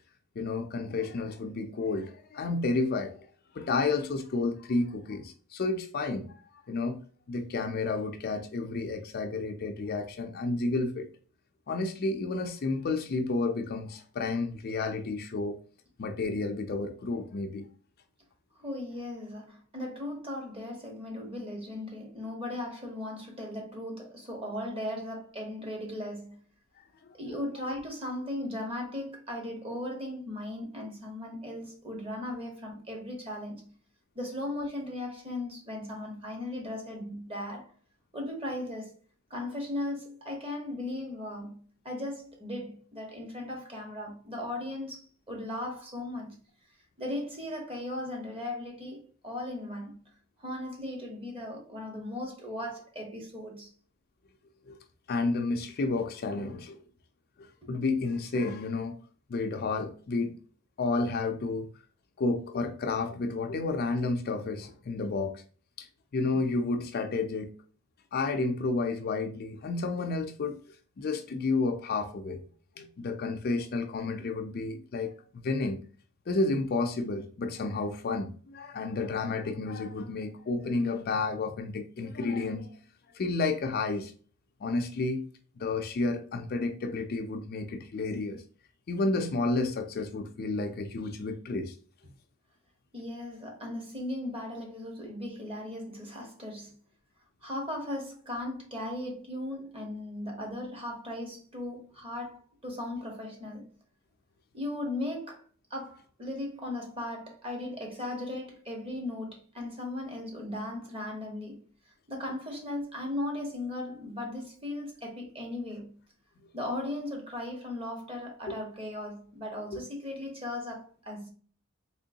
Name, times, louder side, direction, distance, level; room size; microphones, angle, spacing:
voice 1, 0.4-3.3 3.5-6.3 6.7-7.0 7.3-11.1 11.7-15.6 16.0-17.7 54.7-54.8 55.1-56.8 57.7-59.0 59.3-60.4 60.8-61.7 62.2-65.4 65.8-65.9 66.1-67.5 68.1-70.6 71.0-72.5 72.8-75.8 76.3-82.7 83.1-84.1 84.6-85.2 85.6-88.4 88.9-91.7 118.5-118.6 119.7-119.8, left 3 dB, 45° left, 0.4 m, -31 dB
voice 2, 18.6-26.4 27.1-33.7 34.1-37.7 38.1-38.9 39.3-46.4 47.0-50.1 50.4-53.7 57.6-57.7 92.9-96.8 97.4-103.7 104.5-105.4 105.7-111.6 112.1-116.0 116.5-121.3, left 1 dB, 25° right, 1.0 m, -37 dB
3.7 x 3.0 x 2.6 m
head